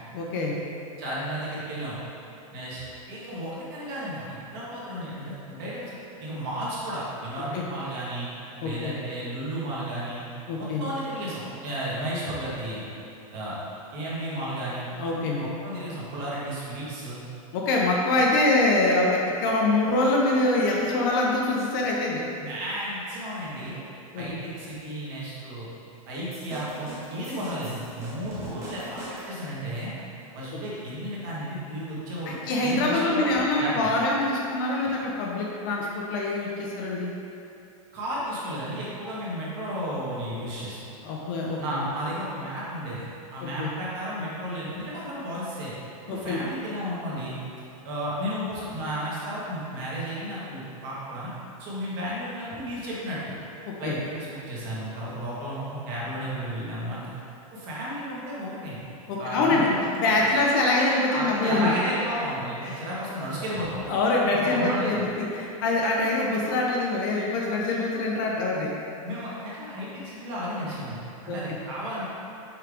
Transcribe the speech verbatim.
Okay. Charminar దగ్గరికెళ్ళాం. Next ఇంక ఒకటని కాదండి. ఎక్కడ పోతున్నానంటే డైరెక్ట్ ఇంక మాల్స్ కూడా ఓకే. డిమార్ట్ మాల్ గాని, ఓకే. లేదంటే లుల్లు మాల్ గాని ఓకే. మొత్తం అన్ని తిరిగేసాం. ఆహ్, మహేష్ బాబు గారిది ఆహ్, ఏఎంబీ మాల్ గాని ఓకే. మొత్తం తిరిగేసాం. Pulla Reddy sweets okay. మొత్తం అయితే ఇక మూడు రోజుల్లో మీరు ఎంత చూడాలో అంత చూసేసారైతే. మాక్సిమం అండి. Okay. Hitech city next IG airport ఏది వదలలేదు. మూడు రోజులు ఎలా గడిపేసానంటే ఫస్ట్ డే ఎళ్ళిన కాడ నుండి తిరిగొచ్చే ఈ వరకు హైదరాబాద్‌లో మీరేమన్నా కార్ ఏమన్నా తీసుకున్నారా? లేకపోతే అక్కడ పబ్లిక్ ట్రాన్స్‌పోర్ట్‌లో అయ్యే యూజ్ చేసారండి? కార్ తీసుకోలేదండి. ఎక్కువగా మేము మెట్రోని యూజ్ చేసాం. ఓకే. నా ఓకే. నా దగ్గర ఒక మ్యాప్ ఉండేది. ఆ ఓకే. మ్యాప్ ప్రకారం మెట్రోలో ఎళ్ళిపోతే అక్కడ బాయ్సే. ఇప్పుడు ఓకే. ఫ్యామిలీతో ఎళ్ళామనుకోండి ఆహ్, నేను ఒక్కోసా నా నెక్స్ట్ తర్వాత మ్యారేజ్ అయ్యి నాకు పాప కూడా. సో, మేము బెంగుళూరు వెళ్ళినప్పుడు మీరు చెప్పినట్టు ఓకే. ఫ్లైట్ టికెట్స్ బుక్ చేశాను. తర్వాత లోకల్‌లో మొత్తం క్యాబ్‌లోనే వెళ్ళాను అన్నమాట. ఫ్యామిలీ ఉంటే ఒకటే. ఓకే. ఆహ్, అవునండి. బ్యాచిలర్స్ ఎలాగైనా వెళ్ళిపోవచ్చు ఈ మధ్యన. ఎలాగైనా ఎళ్ళిపోతామండి. చిరాకొస్తే నడుచుకెళ్ళిపోతాం. అవునండి. నడిచి వెళ్ళిపోవడం అది ఆ టైంలో బస్ రావట్లేదు. "ఏయ్! వెళ్ళిపోవచ్చు నడిచి వెళ్ళిపోతారేంట్రా" అంటారండి. మేము యాక్చువల్‌గా హైటెక్ సిటీలో ఆగాం యాక్చువల్లీ. అంటే ఓకే. అది కావాలని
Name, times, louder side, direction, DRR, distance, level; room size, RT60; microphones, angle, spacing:
voice 1, 0.1-0.5 7.5-7.6 8.6-8.9 10.5-10.8 14.9-15.5 17.5-22.2 24.1-24.3 30.5-30.6 32.3-37.1 41.0-41.8 43.4-43.7 46.1-46.4 53.6-54.0 59.1-59.7 60.0-61.7 62.6-62.8 63.9-68.7 71.3-71.4, left 2 dB, 35° left, -2 dB, 0.6 m, -24 dB
voice 2, 1.0-2.0 2.5-2.8 3.1-5.9 6.2-8.3 8.6-10.2 10.6-12.8 13.3-13.6 13.9-14.9 15.6-17.2 22.4-23.8 24.2-25.7 26.1-29.9 30.3-33.3 33.6-33.9 37.9-40.8 41.6-43.0 43.3-45.7 46.1-47.4 47.8-51.3 51.6-53.3 53.8-57.1 57.5-58.8 59.2-60.1 60.7-63.8 64.4-65.1 69.0-72.1, equal, 35° right, -7 dB, 1.4 m, -33 dB
sound 1, 26.3-29.5, right 1 dB, 15° right, 0.9 m, -41 dB
5.8 x 4.8 x 3.5 m, 2.7 s
supercardioid pair, 170°, 18 cm